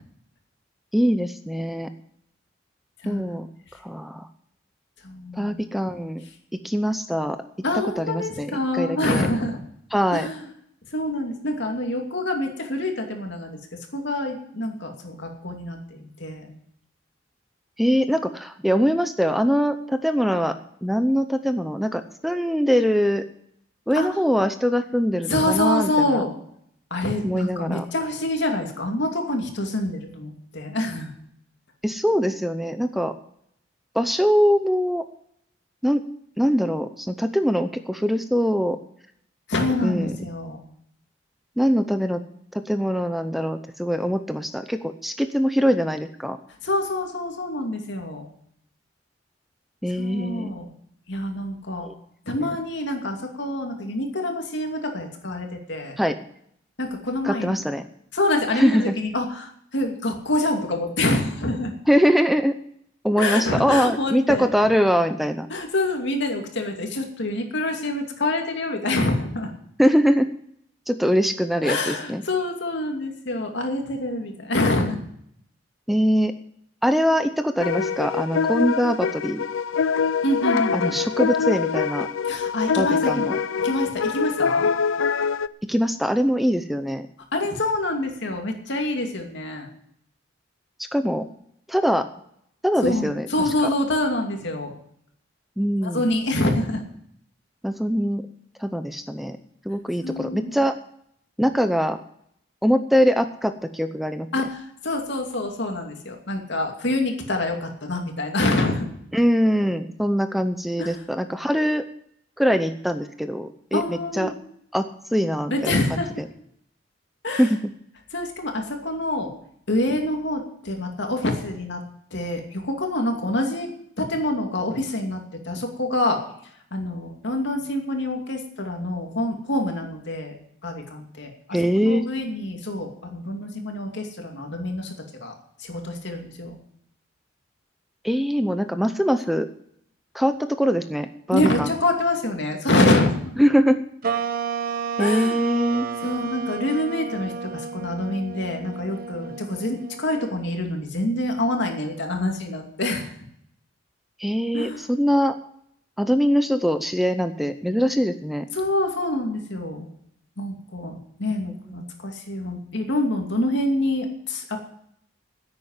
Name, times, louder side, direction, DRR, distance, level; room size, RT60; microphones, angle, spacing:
voice 1, 0.9-1.9 3.0-3.5 3.8-4.3 5.3-6.2 6.6-7.4 8.0-9.3 9.9-10.3 17.8-23.3 23.9-26.2 27.2-27.8 31.8-33.1 33.9-35.0 35.8-36.0 36.4-38.8 39.8-40.1 41.6-42.2 42.5-46.4 49.8-50.5 51.8-51.9 52.4-52.6 56.0-56.2 57.2-57.8 58.5-59.0 61.9-62.6 63.0-65.5 69.8-70.3 70.9-72.2 75.9-76.3 76.8-79.4 80.7-82.1 82.8-83.4 85.6-87.1 90.9-91.2 91.7-92.1 92.6-93.3 95.6-96.1 97.6-98.3 98.6-99.4 99.6-100.7 101.4-102.0 102.6-104.3 109.1-111.8 112.4-114.3 114.7-116.0 117.4-117.7 131.5-132.1 138.0-139.5 140.1-141.7 143.4-143.8 145.0-145.9 154.2-155.4 156.0-158.5 161.7-161.8, equal, ahead, 9 dB, 0.6 m, -22 dB
voice 2, 3.0-3.3 5.0-5.6 7.6-9.6 10.1-10.4 10.9-13.6 13.9-16.5 23.9-24.1 25.3-26.3 26.9-31.1 39.5-40.6 46.6-48.3 50.0-50.7 51.1-51.9 52.3-56.0 56.8-57.5 58.1-61.7 63.2-64.5 65.5-69.5 71.6-75.0 80.2-80.9 82.3-83.3 83.6-84.7 87.3-89.7 92.8-94.7 95.8-96.8 100.0-100.6 104.3-108.9 110.8-111.0 113.7-114.3 115.5-116.2 117.2-117.5 118.1-119.3 119.7-121.8 122.1-123.7 124.0-126.2 126.7-130.4 130.6-134.9 135.2-135.3 135.6-136.6 141.3-143.4 145.0-145.4 146.0-153.1 154.5-154.8 158.5-159.9 160.4-164.6, left 1 dB, 65° left, 3 dB, 2.6 m, -26 dB
sound 1, 77.6-85.5, left 6 dB, 90° left, 0.5 m, -24 dB
sound 2, 144.0-150.7, right 6 dB, 50° right, 0.9 m, -31 dB
10.5 x 8.7 x 9.7 m, 0.69 s
head